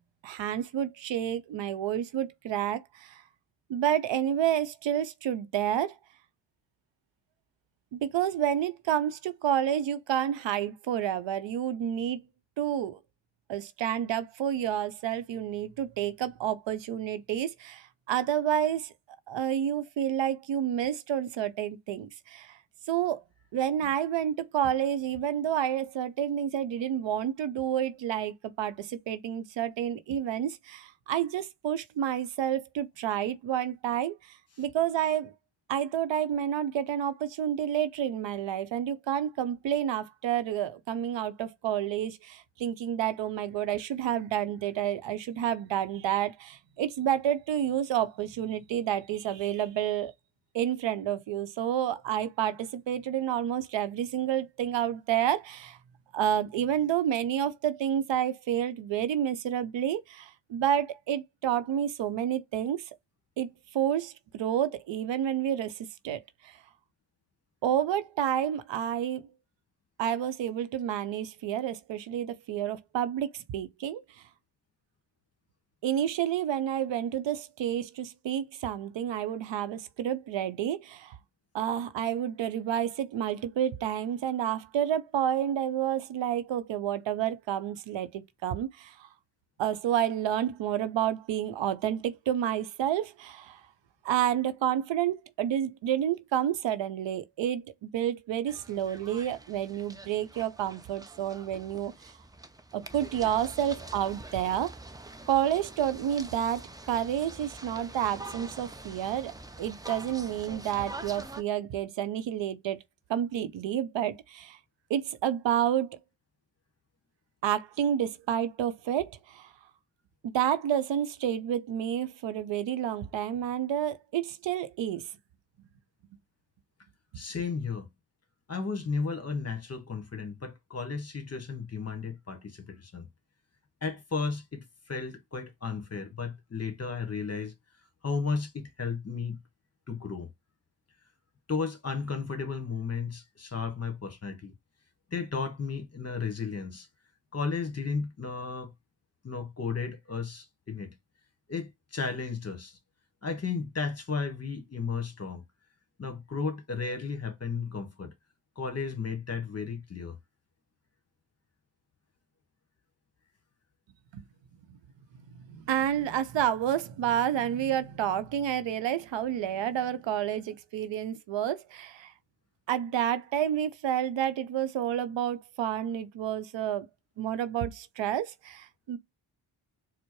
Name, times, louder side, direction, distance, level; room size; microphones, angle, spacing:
voice 1, 0.2-3.2 3.7-6.0 7.9-12.2 12.6-13.0 13.5-18.9 19.3-22.6 22.9-23.2 23.5-35.3 35.7-50.1 50.5-55.8 56.1-62.8 63.4-66.6 67.6-69.3 70.0-74.0 75.8-81.2 81.5-89.1 89.6-93.6 94.0-101.9 102.7-104.7 105.3-112.8 113.1-114.6 114.9-116.0 117.4-119.5 120.3-125.1 164.1-164.2 165.4-172.1 172.7-176.9 177.2-179.0, right 10 dB, 70° right, 0.6 m, -29 dB
sound 1, 98.5-111.4, right 2 dB, 10° right, 0.5 m, -45 dB
voice 2, 127.1-127.9 128.5-133.1 133.8-137.5 138.0-139.4 139.9-140.3 141.5-144.5 145.1-146.9 147.3-148.7 149.2-150.9 151.5-152.8 153.2-155.4 156.0-158.1 158.6-160.2, left 5 dB, 30° left, 1.2 m, -34 dB
4.3 x 2.0 x 3.0 m
supercardioid pair, 55°, 46 cm